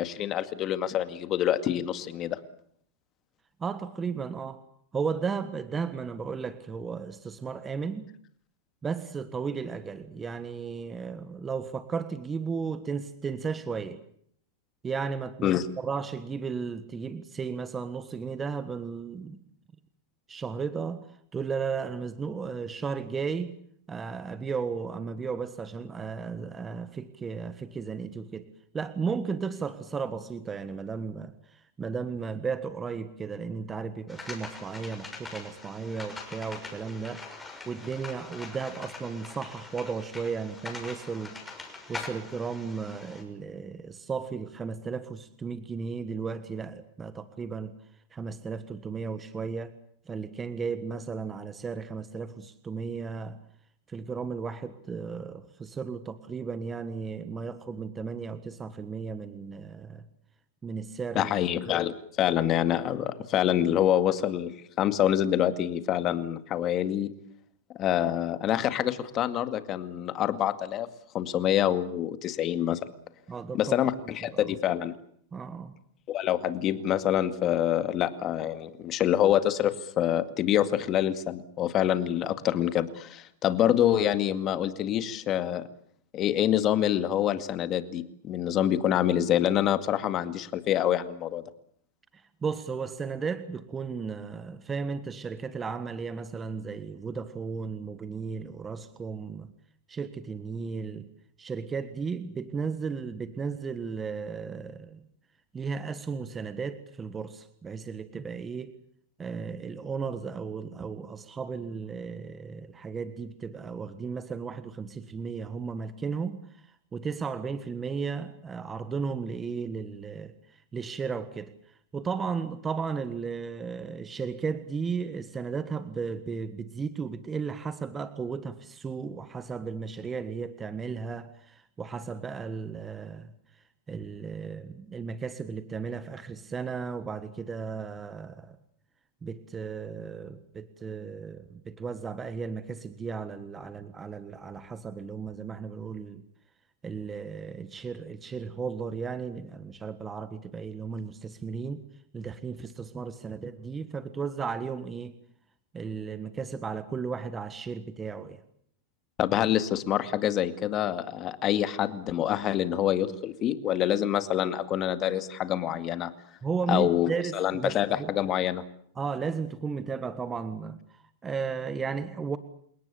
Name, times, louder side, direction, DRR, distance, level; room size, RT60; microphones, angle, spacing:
voice 1, 0.0-2.4 15.4-15.6 61.2-67.1 67.8-70.9 71.1-72.9 73.5-74.9 76.1-85.6 86.1-91.4 159.2-166.1 166.7-168.6, left 11 dB, 30° left, 11 dB, 2.1 m, -26 dB
voice 2, 3.6-4.6 4.9-8.0 8.8-14.0 14.8-19.4 20.3-21.0 21.3-23.5 23.9-28.5 28.7-37.2 37.6-41.3 41.9-47.7 48.1-49.7 50.1-53.4 53.9-60.0 60.6-61.3 61.7-61.8 73.3-73.8 74.2-74.6 75.3-75.7 92.1-99.5 99.9-101.1 101.4-105.0 105.5-108.7 109.2-116.4 116.9-120.3 120.7-121.5 121.9-133.3 133.9-138.6 139.2-146.2 146.8-151.8 152.1-155.1 155.7-158.4 166.4-168.1 168.9-172.4, right 5 dB, 15° right, 12 dB, 1.5 m, -35 dB
sound 1, 34.1-43.2, left 3 dB, 10° left, 6.4 m, -43 dB
29.0 x 18.0 x 8.5 m, 0.64 s
supercardioid pair, 150°, 0 cm